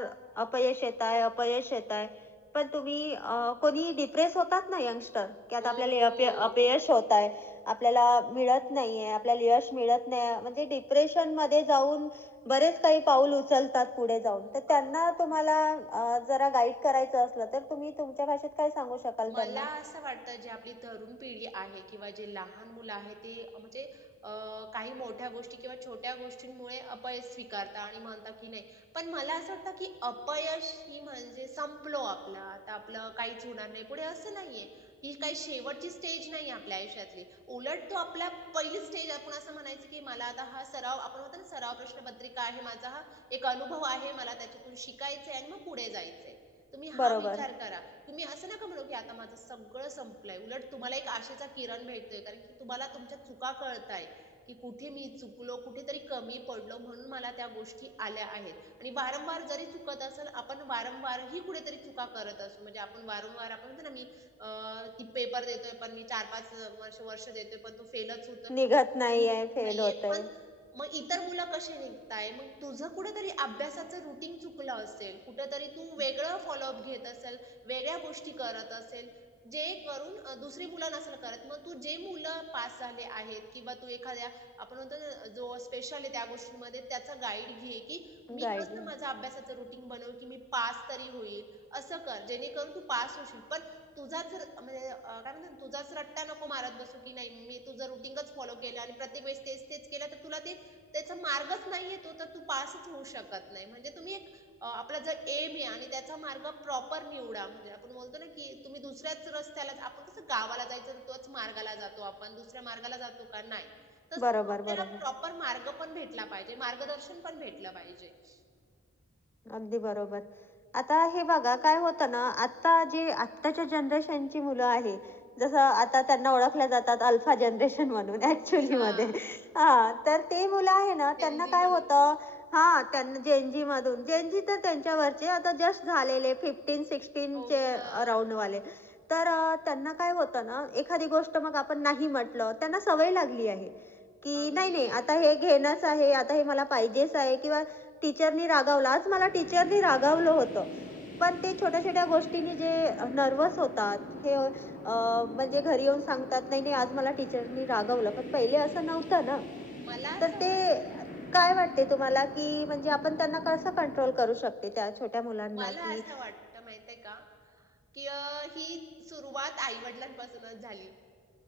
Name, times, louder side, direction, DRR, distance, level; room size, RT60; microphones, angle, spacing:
voice 1, 0.0-2.1 2.5-7.3 7.7-19.7 46.9-47.4 68.5-70.3 88.3-88.8 114.2-114.8 119.5-120.3 120.7-125.0 125.4-132.2 132.5-138.8 139.1-143.7 144.2-147.7 148.0-150.7 151.2-159.4 160.2-166.0, left 2 dB, 10° left, 16 dB, 0.5 m, -27 dB
voice 2, 5.6-6.5 14.7-14.8 19.3-46.4 46.7-47.8 48.1-54.1 54.5-68.5 69.1-69.3 69.6-70.2 70.7-79.1 79.4-88.0 88.3-91.4 91.7-93.6 94.0-100.5 100.9-113.7 114.1-118.4 128.2-129.1 131.2-131.8 137.3-138.1 144.3-145.0 159.8-160.6 165.5-167.2 167.9-168.8 169.1-170.9, right 2 dB, 15° right, 7 dB, 1.4 m, -40 dB
deep space, 149.1-164.1, left 1 dB, 40° left, 3.3 m, -42 dB
28.0 x 14.0 x 8.2 m, 2.1 s
head